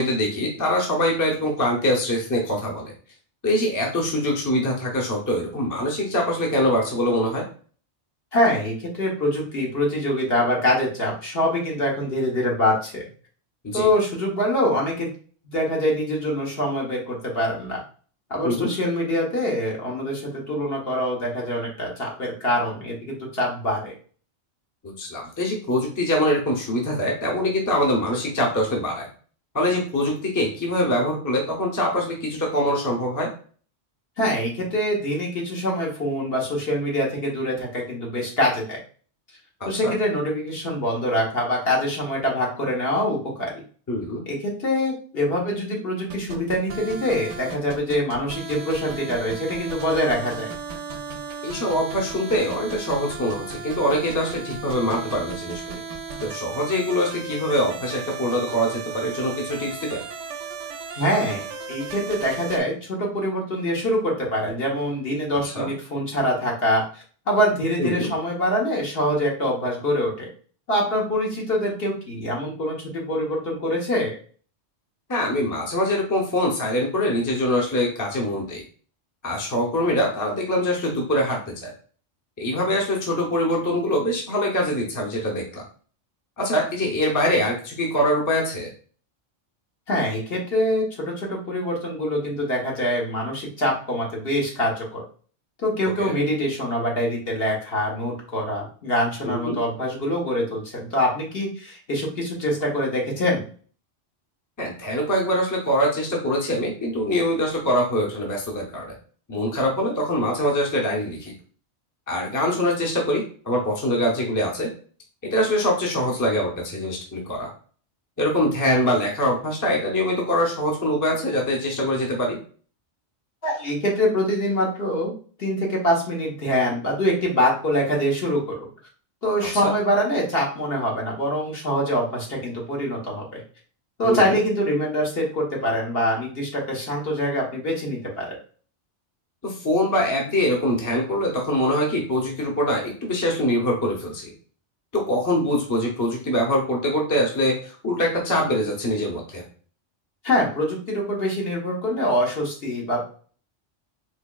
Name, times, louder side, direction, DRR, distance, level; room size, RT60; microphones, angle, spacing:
voice 1, 0.0-2.9 3.4-7.4 13.6-13.9 18.4-18.7 24.8-29.1 29.5-33.3 39.6-39.9 43.9-44.2 51.4-55.8 56.2-60.0 65.6-65.7 67.8-68.1 75.1-78.6 79.2-81.7 82.4-85.7 86.4-88.7 96.0-96.2 99.3-99.6 104.6-108.9 109.3-111.3 112.1-114.7 115.2-117.5 118.2-122.4 129.6-129.7 134.0-134.4 139.4-144.3 144.9-149.4, left 1 dB, 20° left, -1 dB, 0.7 m, -23 dB
voice 2, 8.3-13.0 13.7-15.1 15.4-17.8 18.3-23.9 34.2-38.8 39.6-43.5 44.3-50.5 60.9-70.3 70.7-74.1 89.9-95.0 95.6-103.4 123.4-125.1 125.4-128.6 129.2-133.4 134.0-138.4 150.2-153.0, equal, 60° left, -2 dB, 1.3 m, -24 dB
sound 1, 46.1-62.6, right 5 dB, 80° right, 0.9 m, -35 dB
4.2 x 2.8 x 2.3 m, 0.42 s
omnidirectional pair, 1.2 m